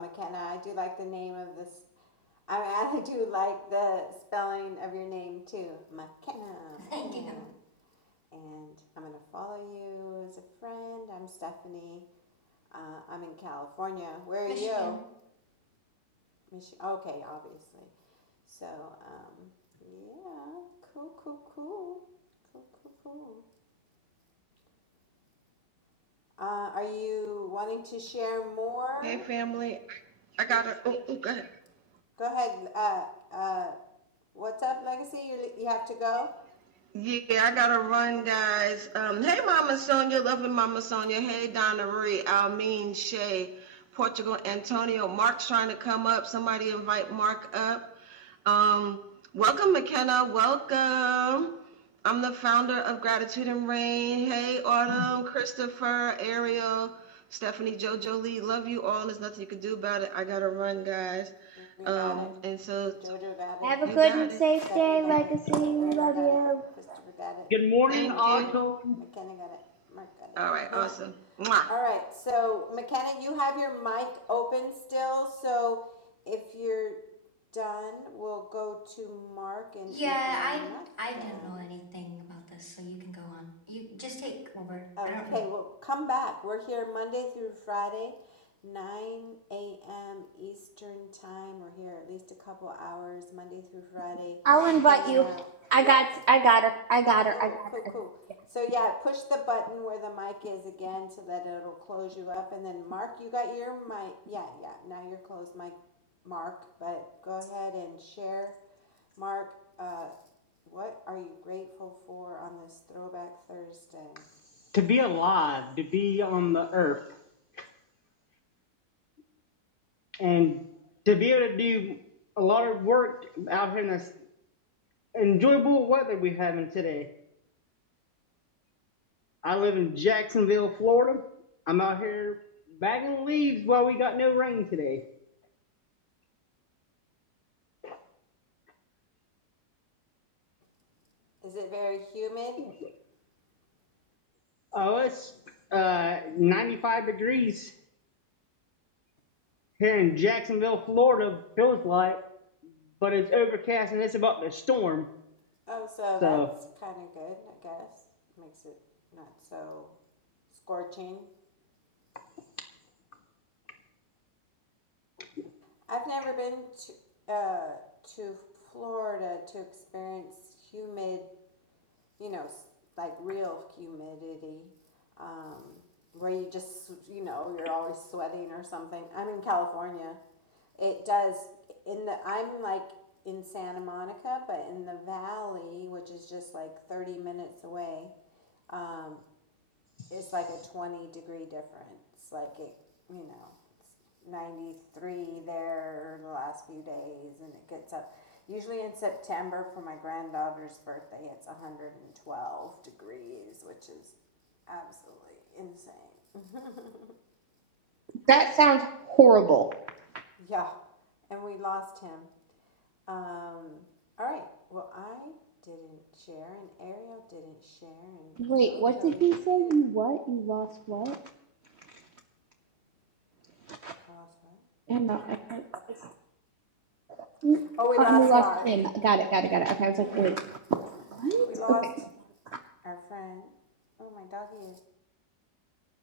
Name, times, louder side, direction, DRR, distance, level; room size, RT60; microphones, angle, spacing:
voice 1, 0.0-2.1 2.5-7.4 8.3-10.4 10.6-12.0 12.7-15.0 16.5-17.9 18.5-19.5 19.8-22.0 22.5-22.6 23.0-23.4 26.4-29.2 32.2-33.8 34.3-36.3 61.6-62.3 63.0-63.7 64.7-65.3 65.8-66.4 66.8-67.5 67.9-68.6 69.0-69.6 69.9-71.0 71.3-77.0 77.5-80.8 81.2-81.7 85.0-94.4 94.9-95.5 95.8-96.0 97.3-98.2 98.5-105.8 106.2-108.5 109.2-110.2 110.7-114.2 141.4-142.7 155.7-156.4 156.8-157.9 158.4-158.7 159.1-159.9 160.7-161.3 165.9-166.9 167.3-170.3 170.6-171.3 172.2-172.6 173.0-174.7 175.2-175.9 176.1-180.2 180.5-181.5 181.9-182.9 183.2-188.1 188.7-189.2 190.1-192.0 192.3-192.7 193.1-193.6 194.2-204.1 204.7-207.1 210.4-210.8 211.3-212.3 213.1-213.9 214.2-215.4 215.6-218.4 218.6-219.8 224.1-224.6 227.8-228.7 229.8-230.3 230.9-231.9 232.8-233.5 234.0-234.8, left 2 dB, 40° left, 4 dB, 0.9 m, -36 dB
voice 2, 6.8-7.5 14.5-15.0 79.9-80.7 81.0-85.4, equal, 15° left, 0 dB, 3.0 m, -37 dB
voice 3, 29.0-30.0 30.4-31.5 36.9-49.0 49.3-51.5 52.0-62.9 63.8-64.4 67.9-68.5 70.4-71.1 71.4-71.7, right 8 dB, 85° right, 10 dB, 1.7 m, -28 dB
voice 4, 63.6-66.6 66.9-67.0 94.4-95.2 95.7-97.5 208.3-209.7 218.4-221.2 223.8-223.9 224.9-225.4 227.4-227.6 228.1-230.4 231.1-231.5, right 5 dB, 55° right, 8 dB, 0.8 m, -23 dB
voice 5, 67.5-69.0 114.7-117.0 117.6-117.7 120.1-120.6 121.1-121.9 122.4-124.1 125.1-127.1 129.4-131.2 131.7-132.3 132.8-135.0 137.8-138.0 144.7-145.3 145.7-147.7 149.8-152.2 153.0-155.0 156.2-156.5, left 5 dB, 85° left, 8 dB, 0.4 m, -25 dB
27.0 x 12.0 x 3.0 m, 0.77 s
omnidirectional pair, 1.9 m